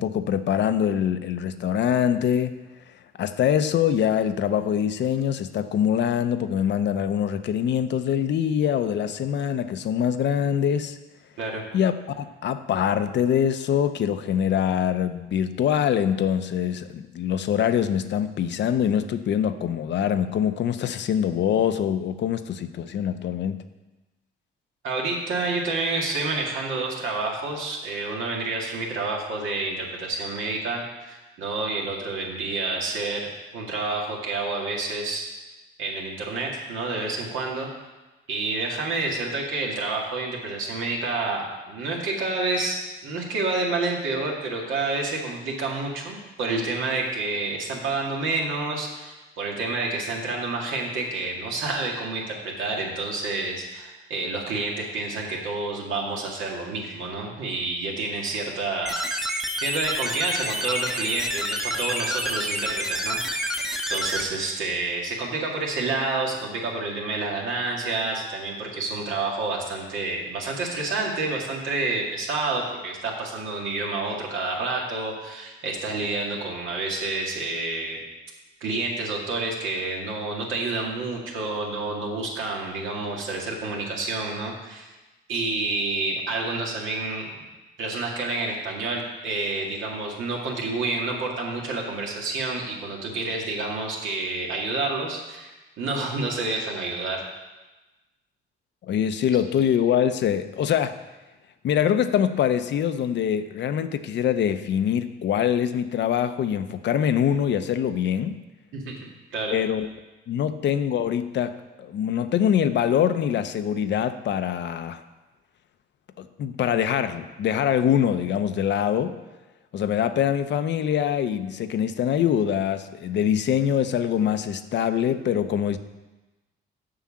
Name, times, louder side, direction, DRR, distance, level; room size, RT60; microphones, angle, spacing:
voice 1, 0.0-2.5 3.2-11.0 11.7-23.6 98.9-101.0 101.6-108.4 109.5-109.9 110.3-115.0 116.2-119.2 119.7-125.8, left 9 dB, 65° left, 10 dB, 0.6 m, -24 dB
voice 2, 24.8-33.3 33.5-35.3 35.8-37.7 38.3-58.9 59.6-63.3 63.9-78.0 78.6-84.9 85.3-87.3 87.8-97.2 108.7-109.0 109.3-109.6, right 3 dB, 80° right, -1 dB, 2.1 m, -29 dB
sound 1, 58.9-64.2, equal, ahead, 0.8 m, -28 dB
7.7 x 5.6 x 7.3 m, 1.1 s
cardioid pair, 90°, 20 cm